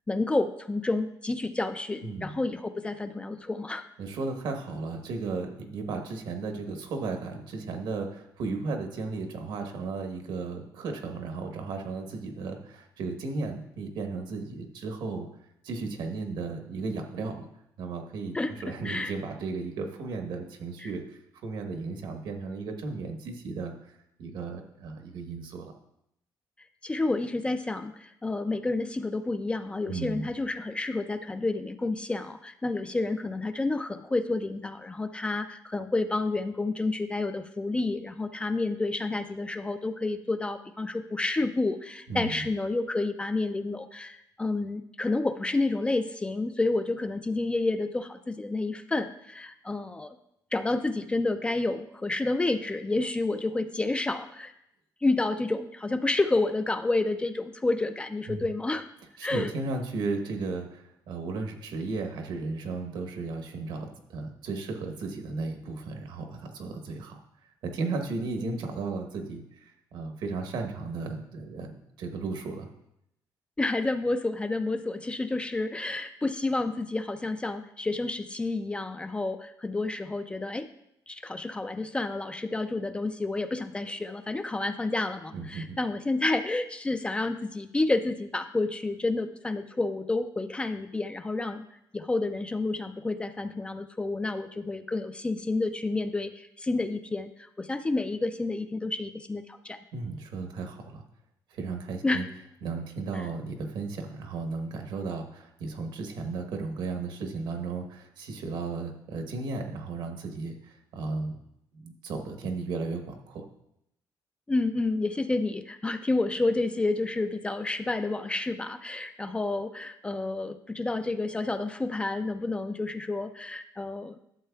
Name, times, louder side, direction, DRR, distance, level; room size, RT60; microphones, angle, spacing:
voice 1, 0.1-3.8 18.3-18.5 18.8-19.1 20.8-20.9 26.8-50.2 50.5-54.5 55.0-58.8 59.2-59.5 68.4-68.6 73.6-80.7 81.1-91.6 91.9-99.8 102.0-102.2 103.1-103.2 114.5-124.2, left 2 dB, 15° left, 9 dB, 0.3 m, -30 dB
voice 2, 2.0-2.4 4.0-15.3 15.6-17.4 17.8-23.9 24.2-25.7 29.9-30.3 42.1-42.5 58.3-58.4 59.2-67.2 67.6-72.7 85.3-85.8 99.9-101.0 101.5-102.3 102.6-111.4 111.7-113.5, right 4 dB, 75° right, 4 dB, 1.2 m, -35 dB
12.0 x 7.6 x 2.3 m, 0.79 s
cardioid pair, 145°, 8 cm